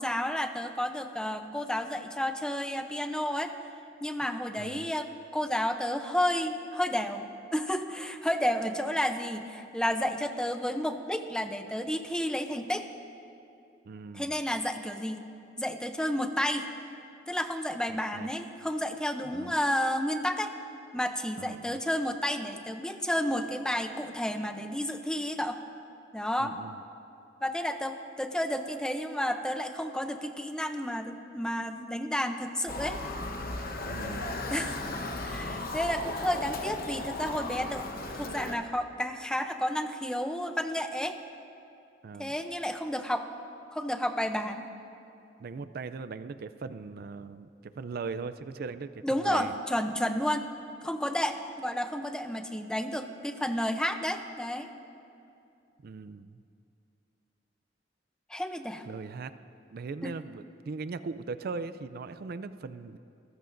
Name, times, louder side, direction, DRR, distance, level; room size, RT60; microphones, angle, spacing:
voice 1, 0.0-3.5 4.0-12.9 14.1-15.2 15.6-16.7 17.3-20.5 20.9-25.6 26.1-26.6 27.4-33.0 34.5-34.8 35.2-41.2 42.2-43.3 43.7-44.7 49.0-50.5 50.8-54.7 58.3-58.8 60.0-60.1, equal, 5° left, 7 dB, 0.6 m, -31 dB
voice 2, 13.9-14.3 17.9-18.3 19.3-19.6 21.4-21.8 26.4-26.8 33.8-34.4 42.0-42.3 45.4-49.5 55.8-56.4 58.9-59.3 59.7-63.0, right 4 dB, 55° right, 13 dB, 0.4 m, -39 dB
Motor vehicle (road) / Siren, 32.7-38.5, left 2 dB, 55° left, 1.1 m, -36 dB
26.5 x 15.0 x 2.6 m, 2.6 s
head